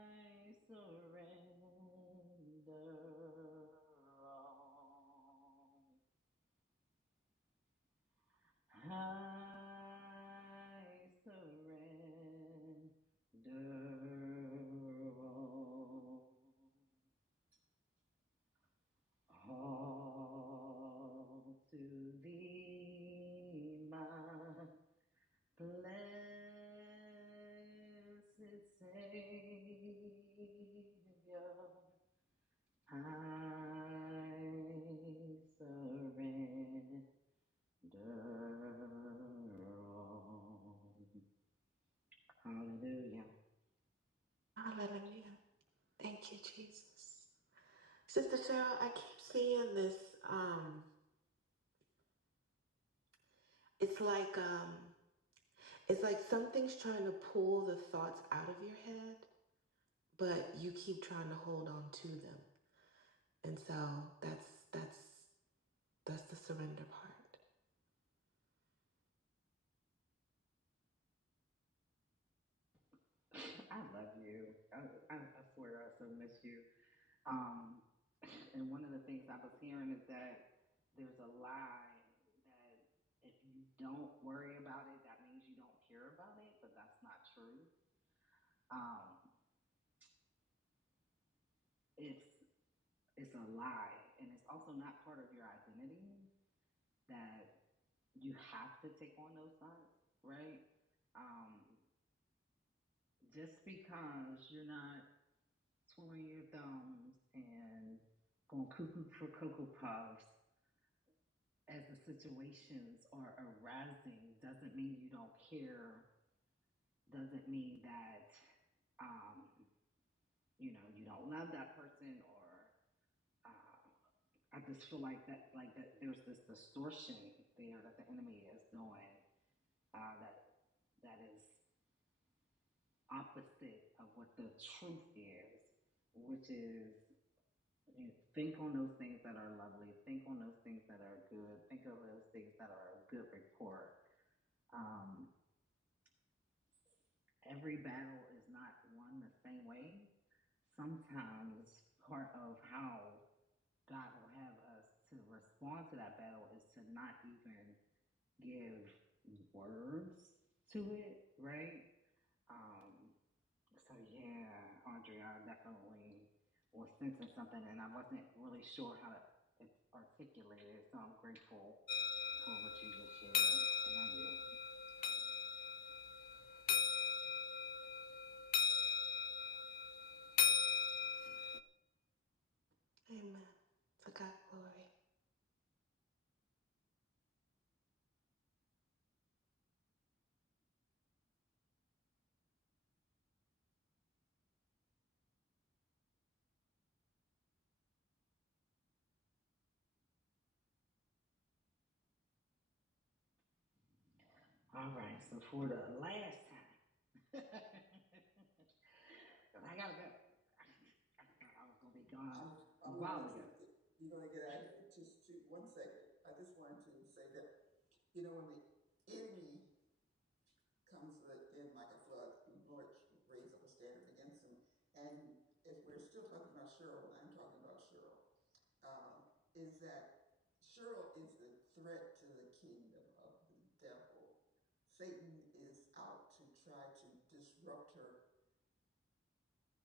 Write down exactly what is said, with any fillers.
I surrender all. I surrender all. All to thee, my blessed Savior, I surrender all. Hallelujah. Hallelujah. Thank you, Jesus. Sister Cheryl, I keep seeing this, um, it's like, um, it's like something's trying to pull the thoughts out of your head, but you keep trying to hold on to them. And so that's, that's, that's the surrender part. I love you. I, I, I swear I so miss you. Um, and one of the things I was hearing is that there's a lie that if you don't worry about it, that means you don't care about it, but that's not true. Um, it's, it's a lie, and it's also not part of your identity that you have to take on those thoughts, right? Um, just because you're not twirling your thumbs and going cuckoo for Cocoa Puffs as the situations are arising doesn't mean you don't care, doesn't mean that, um, you know, you don't love that person, or uh, I just feel like that, like that there's this distortion there that the enemy is doing uh, that that is opposite of what the truth is, which is, you know, think on those things that are lovely, think on those things that are good, think of those things that are a good report. Um, every battle is not won the same way. Sometimes part of how God will have us to respond to that battle is to not even give words to it, right? Um, so yeah, Audrey, I definitely was sensing something, and I wasn't really sure how to articulate it, so I'm grateful for what you just shared, and I do. Amen. For God glory. All right, so for the last time, I gotta go. I thought I was gonna be gone a while ago. You're gonna get out of it. Just one second. I just wanted to say that, you know, when the enemy comes in like a flood, the Lord raise up a standard against him. And if we're still talking about Cheryl, and I'm talking about Cheryl, uh, is that Cheryl is the threat to the kingdom of the devil. Satan is out to try to disrupt her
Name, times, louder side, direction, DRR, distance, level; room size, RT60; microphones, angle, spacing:
voice 1, 0.0-6.0 8.3-12.9 13.3-16.8 19.3-24.8 25.1-25.2 25.6-32.0 32.9-37.1 37.8-41.2 42.4-43.4 73.3-77.8 78.2-80.4 80.9-82.1 82.4-82.8 83.2-87.7 88.3-89.2 90.0-90.1 92.0-92.2 93.2-96.3 97.1-97.5 98.1-99.9 100.2-100.6 101.1-101.8 103.2-105.0 105.9-108.0 108.5-110.2 111.7-116.0 117.1-118.6 119.0-119.7 120.6-122.7 123.4-124.0 124.5-129.2 129.9-130.4 131.0-131.5 133.1-135.6 136.1-137.0 137.9-143.9 144.7-145.3 147.4-150.4 150.8-153.2 153.9-157.8 158.4-159.0 159.2-160.3 160.7-161.8 162.5-163.1 163.7-166.3 166.7-169.2 169.6-171.8 172.4-174.6 204.1-206.8 207.1-208.4 208.8-210.2 210.6-212.4 212.8-213.5 214.5-214.6, equal, 10° right, -3 dB, 1.3 m, -53 dB
voice 2, 44.6-45.4 46.0-47.2 47.5-50.8 53.4-54.9 55.6-59.2 60.2-62.4 62.8-63.1 63.4-65.2 66.1-67.2 183.1-183.5 184.0-184.9, right 3 dB, 55° right, 5 dB, 0.9 m, -42 dB
old clock bell, 171.9-181.6, left 7 dB, 50° left, 0.5 m, -39 dB
voice 3, 212.3-213.2 214.0-217.5 218.1-218.6 219.1-219.6 220.9-224.5 224.9-225.3 225.6-228.2 228.8-229.2 229.5-230.0 230.6-234.3 234.9-238.1, right 1 dB, 40° right, -1 dB, 5.5 m, -56 dB
15.0 x 14.5 x 3.8 m, 0.93 s
head